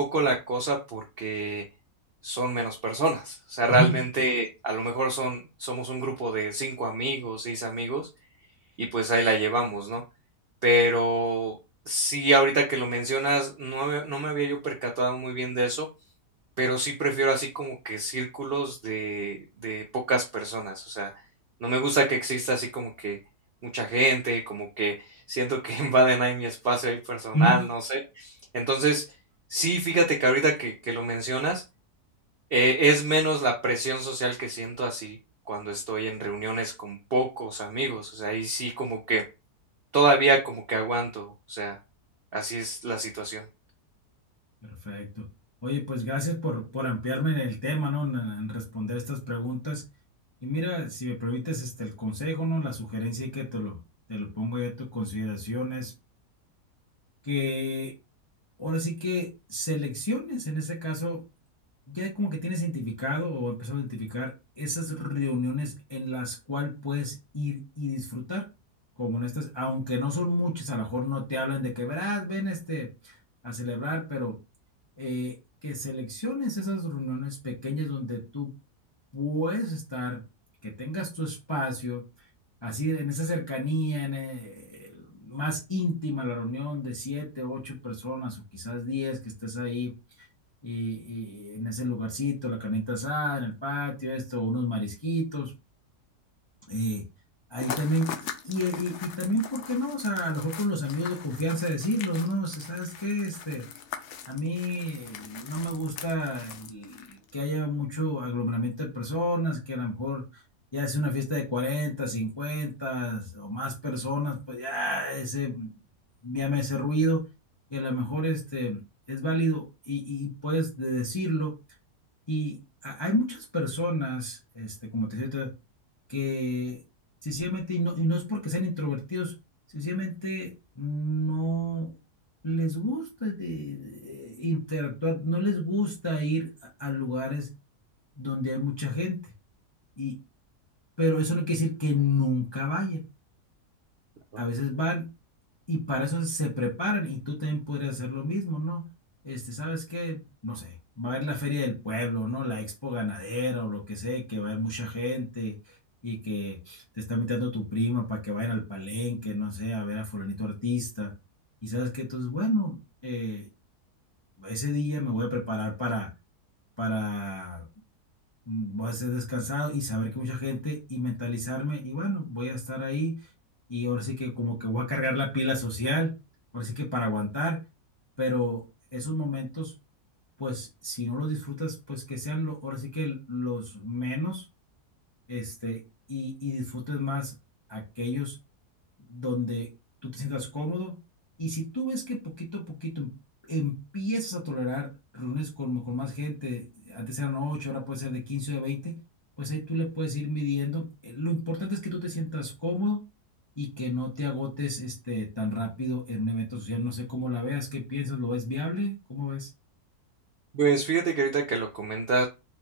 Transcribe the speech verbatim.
poco la cosa porque son menos personas. O sea, Ujú. realmente a lo mejor son, somos un grupo de cinco amigos, seis amigos, y pues ahí la llevamos, ¿no? Pero sí, ahorita que lo mencionas, no me, no me había yo percatado muy bien de eso, pero sí prefiero así como que círculos de, de pocas personas. O sea, no me gusta que exista así como que mucha gente, como que siento que invaden ahí mi espacio ahí personal, Ujú. no sé. Entonces, sí, fíjate que ahorita que, que lo mencionas, eh, es menos la presión social que siento así cuando estoy en reuniones con pocos amigos. O sea, ahí sí como que todavía como que aguanto. O sea, así es la situación. Perfecto. Oye, pues gracias por, por ampliarme en el tema, ¿no? En, en responder estas preguntas. Y mira, si me permites este, el consejo, ¿no? La sugerencia y que te lo, te lo pongo ya a tu consideración es que ahora sí que selecciones, en ese caso, ya como que tienes identificado o empezado a identificar esas reuniones en las cuales puedes ir y disfrutar, como en estas, aunque no son muchas, a lo mejor no te hablan de que verás, ven este a celebrar, pero eh, que selecciones esas reuniones pequeñas donde tú puedes estar, que tengas tu espacio, así en esa cercanía, en, eh, más íntima la reunión de siete, ocho personas o quizás diez que estés ahí y, y en ese lugarcito, la carnita asada, en el patio, esto, unos marisquitos, eh, ahí también, y, y, y también, ¿por qué no? O sea, a nosotros los amigos de confianza decirlos, ¿no? O sea, ¿sabes qué? Este, a mí no me gusta el- que haya mucho aglomeramiento de personas, que a lo mejor ya es una fiesta de cuarenta cincuenta o más personas, pues ya ese, ya me hace ruido, y a lo mejor este, es válido y, y puedes de decirlo. Y ha- hay muchas personas, este, como te decía, que sencillamente, y no, y no es porque sean introvertidos, sencillamente no les gusta de- de interactuar, no les gusta ir a, a lugares donde hay mucha gente. Y, pero eso no quiere decir que nunca vayan. A veces van y para eso se preparan y tú también podrías hacer lo mismo, ¿no? Este, ¿sabes qué? No sé, va a haber la feria del pueblo, ¿no? La expo ganadera o lo que sea, que va a haber mucha gente y que te está invitando tu prima para que vayan al palenque, no sé, a ver a fulanito artista. Y sabes qué, entonces, bueno, eh, ese día me voy a preparar para, para mm, voy a ser descansado y saber que mucha gente y mentalizarme y bueno, voy a estar ahí y ahora sí que como que voy a cargar la pila social, ahora sí que para aguantar, pero esos momentos, pues si no los disfrutas, pues que sean lo- ahora sí que los menos, este, y, y disfrutes más aquellos donde tú te sientas cómodo. Y si tú ves que poquito a poquito empiezas a tolerar reuniones con, con más gente, antes eran ocho, ahora puede ser de quince o de veinte, pues ahí tú le puedes ir midiendo. Eh, Lo importante es que tú te sientas cómodo y que no te agotes este, tan rápido en un evento social. No sé cómo la veas, qué piensas, ¿lo ves viable? ¿Cómo ves? Pues fíjate que ahorita que lo comentas,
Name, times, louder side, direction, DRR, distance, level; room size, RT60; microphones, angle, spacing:
voice 1, 0.0-1.6 2.2-8.1 8.8-10.0 10.6-11.6 11.9-15.9 16.6-19.4 19.6-21.1 21.6-23.2 23.6-29.0 29.5-31.6 32.5-35.2 35.5-39.2 39.9-41.8 42.3-43.5 210.5-212.3, right 2 dB, 70° right, 3 dB, 0.5 m, -26 dB
voice 2, 44.6-45.2 45.6-49.8 50.4-53.8 54.1-55.9 57.2-57.9 58.6-61.2 61.9-68.5 69.0-73.2 73.4-74.4 75.0-75.4 75.6-78.5 79.1-80.2 80.6-82.0 82.6-89.9 90.6-95.5 96.7-97.0 97.5-103.6 104.3-110.2 110.7-115.7 116.2-117.2 117.7-118.8 119.1-121.5 122.3-125.5 126.1-126.8 127.2-129.3 129.7-131.9 132.4-136.5 136.8-137.5 138.2-139.2 140.0-140.2 141.0-143.1 144.4-145.1 145.7-148.8 149.2-155.7 156.0-161.1 161.6-163.5 164.4-166.1 166.8-167.7 168.5-173.2 173.7-176.1 176.5-177.6 178.2-178.6 178.9-179.7 180.4-184.4 185.3-185.8 186.1-187.3 187.7-188.4 189.1-189.7 190.0-191.0 191.4-193.1 193.5-199.0 199.4-203.0 203.6-209.5, left 1 dB, 30° left, -3 dB, 0.4 m, -30 dB
sound 1, 97.6-107.3, left 8 dB, 75° left, 0.6 m, -41 dB
4.1 x 2.8 x 2.3 m, 0.26 s
omnidirectional pair, 1.7 m